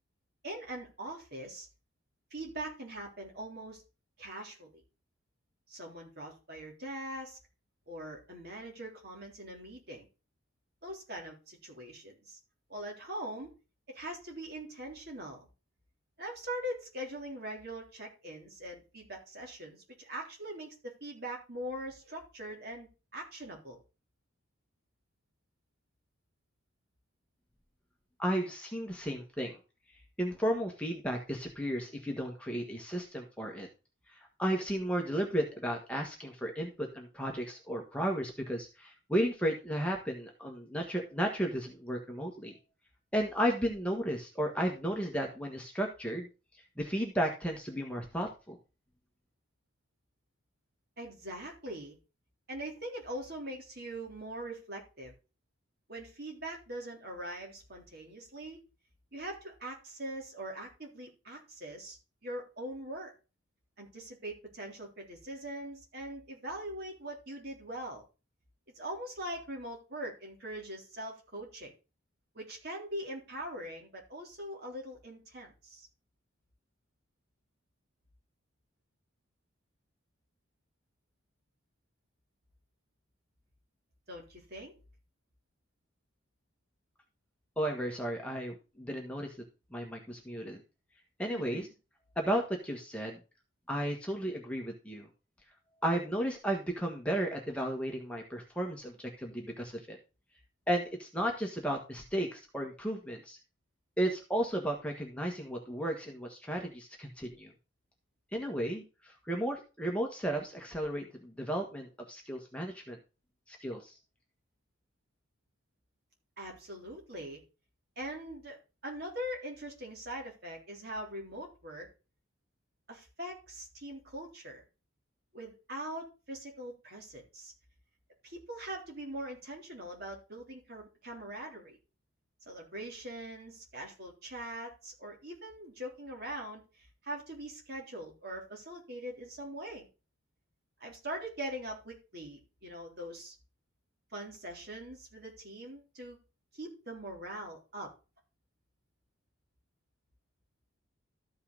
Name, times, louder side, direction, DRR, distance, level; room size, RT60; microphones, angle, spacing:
voice 1, 0.4-1.7 2.3-3.8 4.2-4.8 5.7-7.4 7.9-10.1 10.8-12.4 12.7-13.5 13.9-15.5 16.2-23.8 51.0-52.0 52.5-55.1 55.9-58.6 59.1-63.1 63.8-68.0 68.8-71.7 72.4-75.9 84.1-84.8 91.3-91.6 116.4-117.4 118.0-121.9 122.9-124.6 125.3-127.5 128.2-131.8 132.5-139.9 140.8-143.4 144.1-146.2 146.5-147.9, right 1 dB, 50° right, 1 dB, 3.4 m, -42 dB
voice 2, 28.2-29.6 30.2-33.7 34.1-42.5 43.1-46.3 46.8-48.6 87.6-89.3 89.7-90.6 91.2-91.7 92.1-93.2 93.7-95.1 95.8-100.0 100.7-103.4 104.0-107.5 108.3-113.0 113.5-114.0, right 1 dB, 5° left, 1 dB, 1.5 m, -34 dB
13.5 x 5.6 x 4.0 m, 0.30 s
head